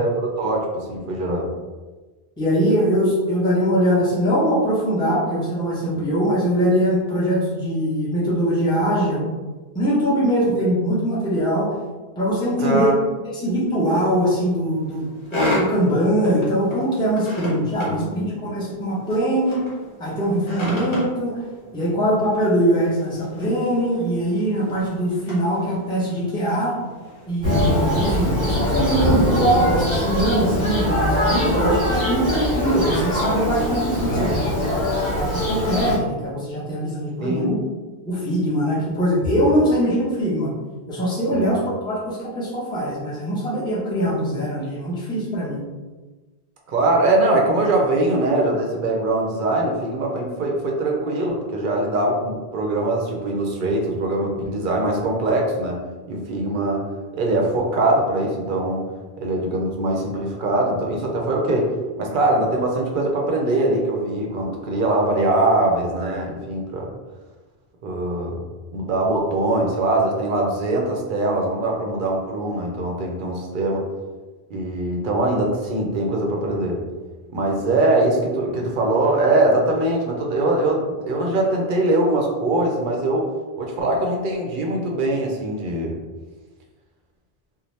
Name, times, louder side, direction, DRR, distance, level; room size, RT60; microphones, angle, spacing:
voice 1, 0.0-1.5 12.6-13.0 17.9-18.1 37.2-37.5 41.3-41.5 46.7-55.8 56.1-56.8 57.2-58.9 59.2-66.9 67.8-68.4 68.7-73.8 74.5-76.8 77.3-83.3 83.6-86.0, right 2 dB, 60° right, 0 dB, 0.7 m, -22 dB
voice 2, 2.4-9.2 9.7-11.7 12.2-12.9 13.3-19.7 20.0-21.4 21.7-26.8 27.3-34.5 35.2-37.6 38.1-40.5 40.9-45.6, equal, 5° left, -8 dB, 0.7 m, -22 dB
sound 1, 13.6-27.4, left 1 dB, 30° left, 1.0 m, -33 dB
Thunder, 27.4-36.0, left 1 dB, 15° right, 1.1 m, -22 dB
2.7 x 2.1 x 3.1 m, 1.3 s
omnidirectional pair, 1.0 m